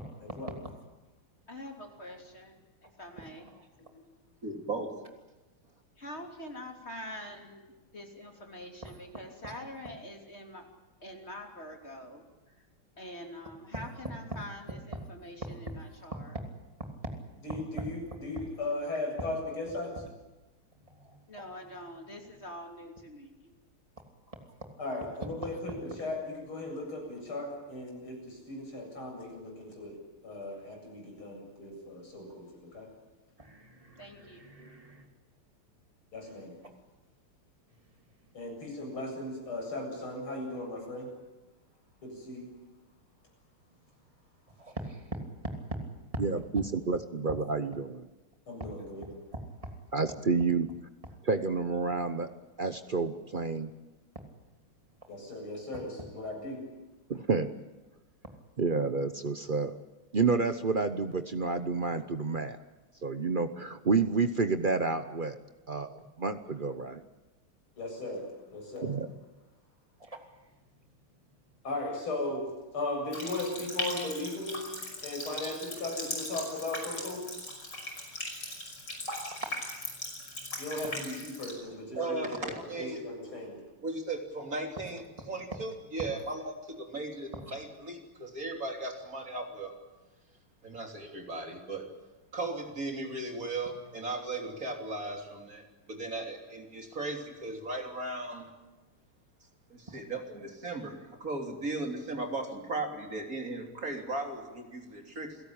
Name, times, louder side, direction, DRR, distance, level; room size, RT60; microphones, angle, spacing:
voice 1, 1.5-3.5 6.0-7.7 7.9-10.7 11.0-12.7 13.0-16.3 21.3-23.5 34.0-34.5, left 1 dB, 30° left, 2 dB, 3.5 m, -45 dB
voice 2, 4.4-5.0 82.0-83.0 83.8-89.7 90.6-91.9 92.3-98.5 99.7-105.4, right 2 dB, 40° right, 2 dB, 3.6 m, -37 dB
voice 3, 17.4-19.9 24.8-30.0 30.2-32.9 36.1-36.5 38.3-41.1 42.0-42.5 48.5-49.0 55.1-56.6 67.8-68.2 68.5-68.9 71.6-72.5 72.7-74.6 75.0-77.2 80.6-83.6, left 2 dB, 70° left, 1 dB, 8.5 m, -37 dB
voice 4, 20.8-21.2 33.4-35.1 36.3-36.4 44.6-45.2 49.6-49.7 55.1-55.2 70.0-70.2 79.3-79.4 80.2-81.0 90.7-90.8 99.9-100.0, right 2 dB, 15° right, 3 dB, 2.9 m, -45 dB
voice 5, 46.2-48.1 49.9-50.7 51.3-52.3 52.6-53.7 57.1-57.5 58.6-59.7 60.1-62.6 63.0-65.4 65.7-67.0 68.8-69.1, right 4 dB, 60° right, 9 dB, 0.5 m, -29 dB
Water tap faucet, 73.1-81.5, left 1 dB, 50° left, 6.3 m, -39 dB
29.0 x 17.0 x 8.9 m, 1.1 s
omnidirectional pair, 2.4 m